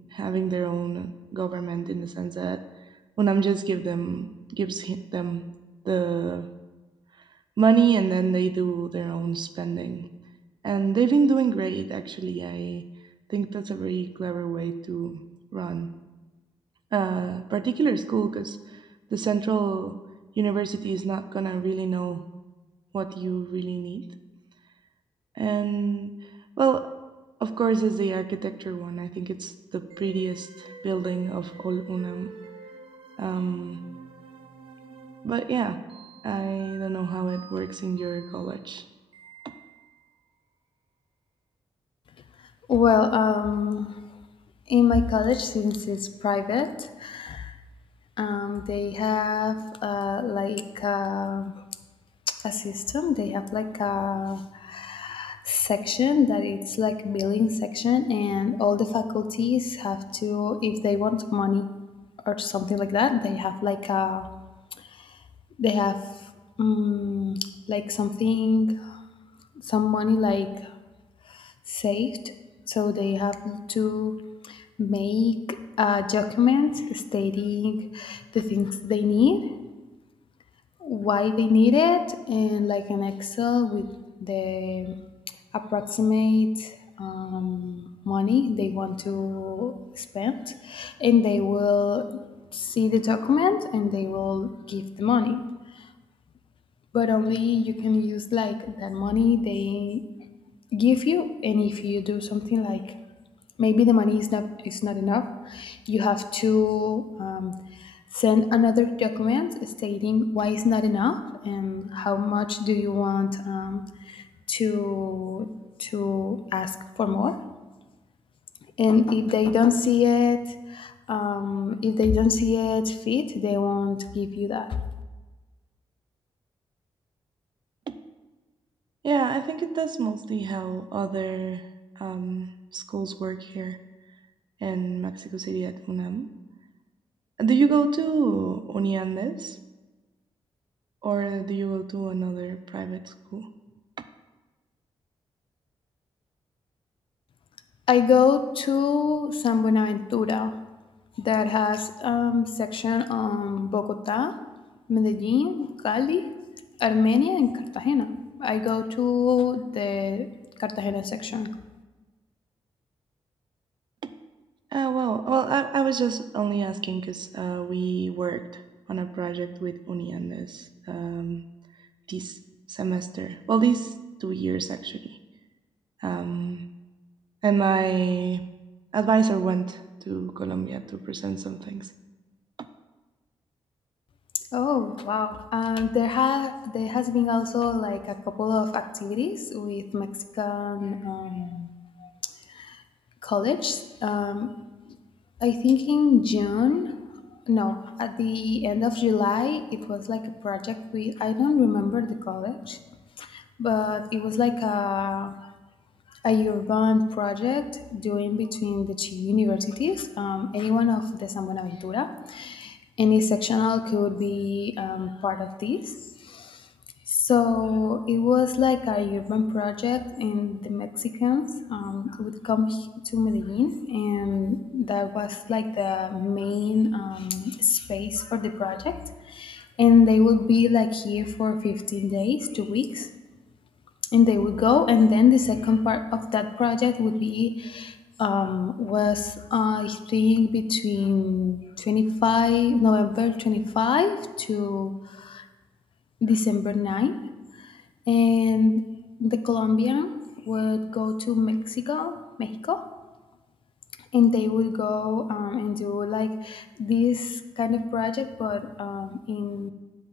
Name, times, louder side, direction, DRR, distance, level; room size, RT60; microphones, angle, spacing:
voice 1, 0.1-2.6 3.2-5.5 5.8-6.5 7.6-10.1 10.6-12.8 13.3-15.2 15.5-15.9 16.9-18.6 19.1-19.9 20.4-22.2 22.9-24.1 25.4-26.1 26.6-26.8 27.4-32.3 33.2-33.8 35.2-35.8 36.2-38.8 39.4-39.5 127.9-128.0 129.0-131.6 132.0-133.8 134.6-136.3 137.4-139.6 141.0-143.5 144.0-144.1 164.0-164.1 164.7-168.6 168.9-171.4 172.1-172.4 172.7-173.9 174.2-175.2 176.0-176.6 177.4-178.4 178.9-181.9 182.6-182.7, right 6 dB, 50° right, 11 dB, 0.5 m, -27 dB
sound 1, 29.9-40.1, right 4 dB, 65° right, 1.0 m, -47 dB
voice 2, 42.7-44.0 44.7-47.5 48.2-49.6 49.8-51.5 52.4-61.7 62.3-64.3 64.8-65.1 65.6-66.0 66.6-67.4 67.7-69.0 69.6-70.7 71.3-72.2 72.7-74.1 74.4-79.5 80.8-83.8 84.2-85.0 85.5-92.0 92.5-95.4 95.8-95.9 96.9-100.0 100.7-102.8 103.6-115.5 115.8-117.4 118.8-120.4 120.7-124.7 147.9-150.5 151.2-154.3 154.9-156.3 156.8-158.1 158.4-160.3 160.6-161.5 184.5-190.1 190.3-191.7 192.0-192.1 192.5-192.8 193.2-194.5 195.4-196.9 197.5-202.8 203.2-205.5 206.2-215.9 216.2-216.6 217.1-222.9 223.1-229.0 229.3-233.1 234.1-245.4 246.2-247.2 247.6-247.7 248.1-248.8 249.2-250.1 250.5-252.8 254.1-259.7, left 6 dB, 60° left, 11 dB, 0.5 m, -24 dB
10.0 x 3.7 x 7.0 m, 1.2 s
wide cardioid pair, 135°, 10 cm